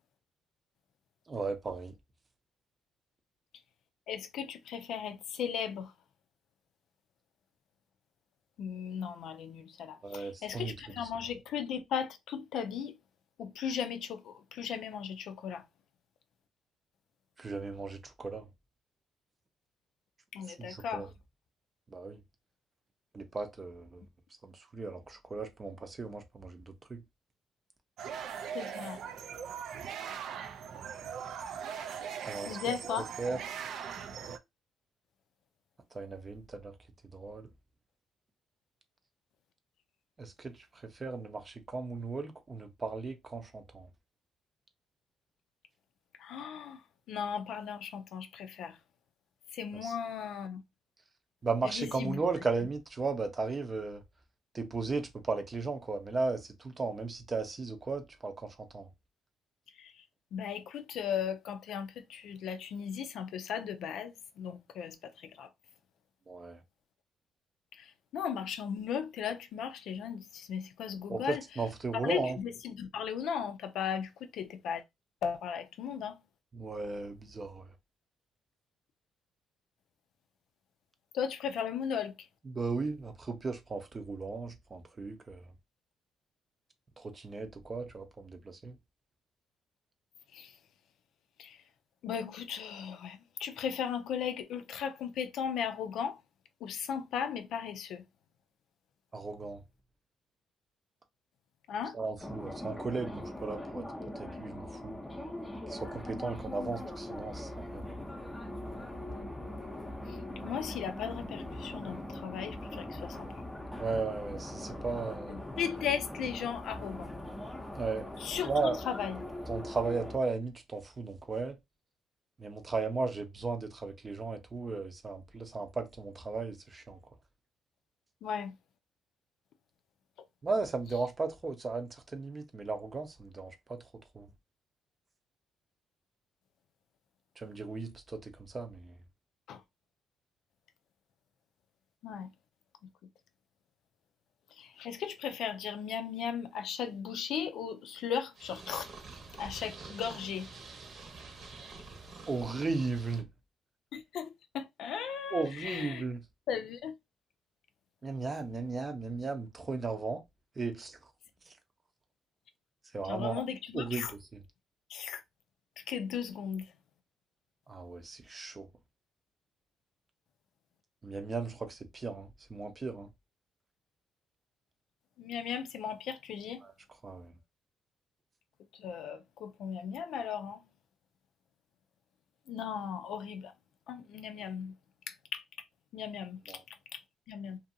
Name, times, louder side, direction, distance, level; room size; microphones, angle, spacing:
voice 1, 1.3-1.9 10.0-11.1 17.4-18.5 20.5-21.1 21.9-22.2 23.1-24.0 24.4-27.0 32.2-32.6 33.2-33.4 35.9-36.7 37.1-37.5 40.2-43.9 49.8-50.0 51.4-54.0 54.5-58.9 66.3-66.6 71.1-72.4 76.5-77.7 82.4-85.4 87.0-88.8 99.1-99.6 101.9-103.9 104.1-105.0 105.7-107.9 113.8-115.4 117.7-118.1 118.4-118.8 119.5-121.6 122.4-127.0 130.4-133.8 134.1-134.3 137.4-138.9 152.3-153.3 155.3-156.2 158.0-160.2 160.6-161.0 161.5-161.6 162.9-163.4 163.7-164.1 167.7-168.7 171.0-173.1 176.6-176.7 177.0-177.3 186.5-186.6, right 4 dB, 30° right, 0.6 m, -36 dB
voice 2, 4.1-5.9 8.6-12.9 13.4-15.6 20.3-21.1 28.5-29.0 32.5-33.0 46.2-46.8 47.1-48.8 49.5-50.6 51.6-52.2 59.8-59.9 60.3-65.5 67.8-71.4 72.0-74.8 75.2-76.2 81.1-82.1 90.3-90.5 91.4-91.6 92.0-96.2 96.6-98.0 101.7-101.9 110.1-110.2 110.4-113.3 115.3-117.1 118.2-119.2 128.2-128.5 139.5-139.6 142.0-142.3 144.6-148.9 149.4-150.5 153.9-156.0 156.5-156.9 163.0-164.1 164.9-165.2 165.9-166.7 175.2-176.6 178.7-180.6 182.5-183.5 183.9-184.7 185.1-185.4 185.9-186.6 186.9-187.0 187.3-187.6, left 8 dB, 80° left, 0.4 m, -37 dB
sound 1, 28.0-34.4, right 7 dB, 75° right, 0.4 m, -40 dB
sound 2, 102.2-120.2, left 1 dB, 15° left, 0.7 m, -41 dB
Purr, 148.4-153.2, right 3 dB, 60° right, 1.0 m, -48 dB
2.6 x 2.5 x 2.6 m
cardioid pair, 90°, 0 cm